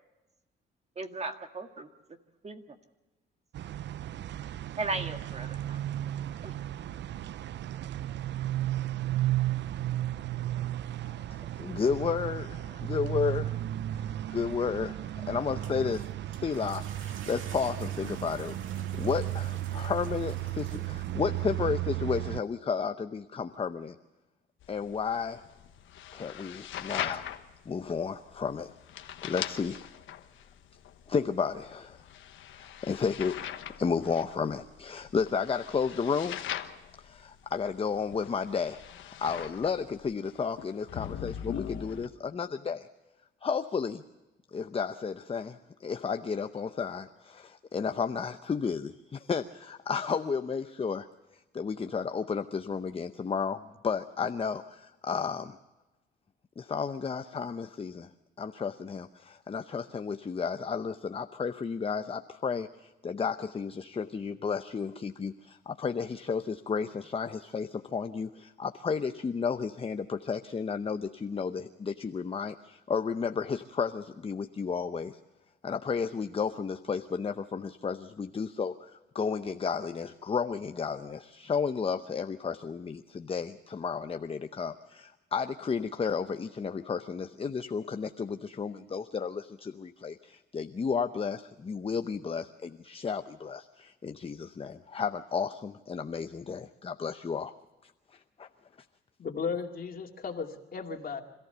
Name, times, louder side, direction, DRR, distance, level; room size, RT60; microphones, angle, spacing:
voice 1, 0.9-1.9 2.4-2.6 4.8-5.8 6.4-6.5, right 3 dB, 35° right, 6 dB, 1.9 m, -36 dB
sound 1, 3.5-22.4, right 13 dB, 65° right, 0.6 m, -34 dB
voice 2, 11.6-13.6 13.9-16.1 16.4-18.6 19.0-24.0 24.7-25.4 26.1-27.2 27.7-28.7 29.0-29.8 31.1-32.0 32.5-36.4 37.0-38.9 39.2-42.9 43.4-44.0 44.5-51.1 51.5-55.6 56.6-58.1 58.4-75.2 75.6-97.5 97.8-98.5, left 5 dB, 30° left, 8 dB, 0.7 m, -32 dB
sound 2, 15.4-21.5, right 7 dB, 85° right, 2.1 m, -50 dB
sound 3, 24.6-42.1, left 10 dB, 80° left, 1.3 m, -41 dB
voice 3, 99.2-101.2, left 5 dB, 45° left, 3 dB, 2.4 m, -35 dB
26.0 x 14.5 x 6.8 m, 1.1 s
cardioid pair, 90°, 20 cm